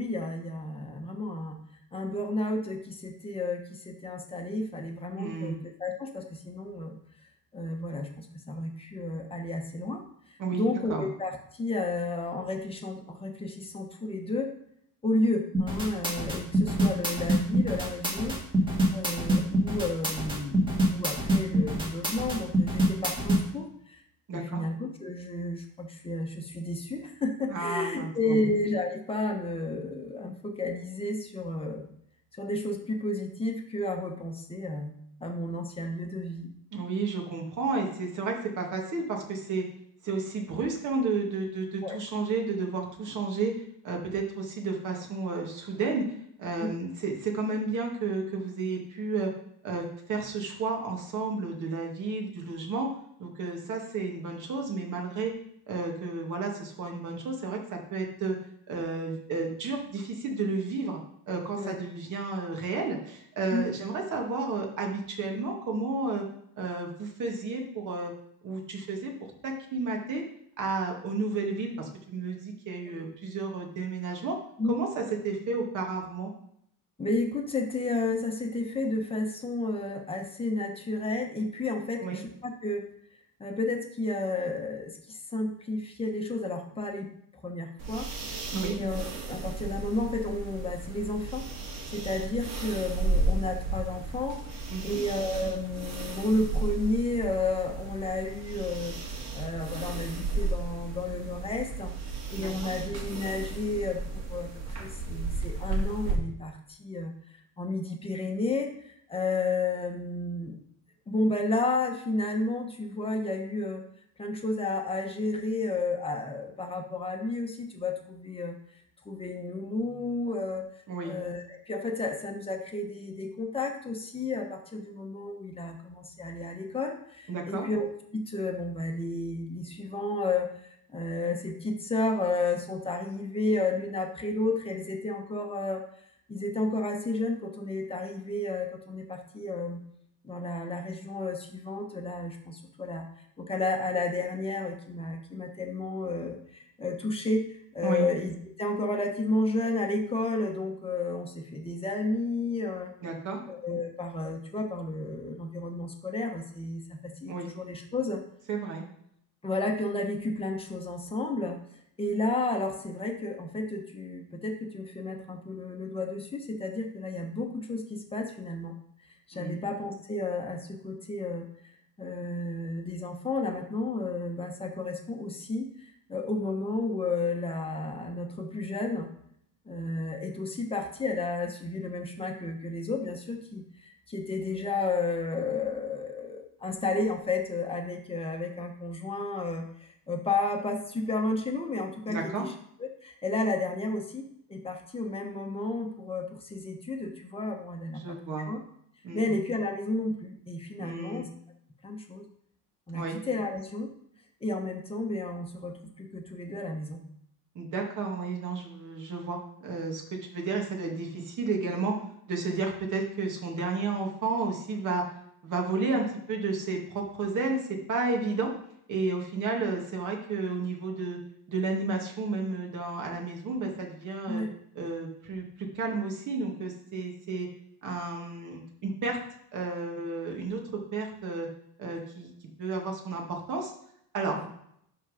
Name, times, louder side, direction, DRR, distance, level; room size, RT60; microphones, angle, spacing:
voice 1, 0.0-1.6 1.9-7.0 7.5-10.0 10.3-14.5 15.0-18.4 18.9-24.0 24.3-31.8 32.4-34.9 35.2-36.5 41.8-42.0 46.6-46.7 61.6-61.8 63.5-63.7 74.6-74.8 77.0-82.8 83.4-91.4 91.9-94.4 94.8-99.0 99.3-101.9 102.3-107.1 107.6-110.6 111.1-113.8 114.2-118.5 119.0-120.7 121.0-127.9 128.1-135.8 136.3-139.8 140.2-143.0 143.4-152.9 153.5-158.2 159.4-161.6 162.0-168.7 169.3-171.5 172.0-179.1 179.7-192.5 192.8-194.2 194.5-198.2 198.4-198.6 199.1-201.3 201.8-202.3 202.9-203.9 204.4-207.0 212.5-212.6 224.3-224.5 234.3-234.5, left 2 dB, 15° left, 3 dB, 1.1 m, -32 dB
voice 2, 5.2-5.5 10.4-11.0 24.3-24.6 27.5-28.4 36.7-39.7 40.0-43.5 43.8-46.1 46.4-49.3 49.6-52.9 53.2-55.3 55.7-58.4 58.7-61.0 61.3-66.2 66.6-68.1 68.4-69.1 69.4-70.2 70.6-74.4 74.7-76.3 82.0-82.2 88.5-88.8 94.7-95.0 102.4-102.7 120.9-121.1 127.3-127.7 147.8-148.1 153.0-153.4 157.3-157.5 158.5-158.8 169.3-169.5 192.1-192.5 197.9-198.5 199.0-199.3 200.8-201.2 202.9-203.2 207.6-212.0 212.3-215.1 215.4-218.5 218.9-221.2 221.5-224.4 224.8-227.5 227.8-229.2 229.5-231.5 231.8-232.3 232.6-233.7 234.1-234.4, right 3 dB, 45° right, 1 dB, 2.1 m, -32 dB
sound 1, 15.5-23.4, right 1 dB, 10° right, 2.0 m, -25 dB
sound 2, 87.8-106.2, right 3 dB, 65° right, 2.2 m, -33 dB
11.5 x 4.0 x 5.0 m, 0.70 s
cardioid pair, 160°, 41 cm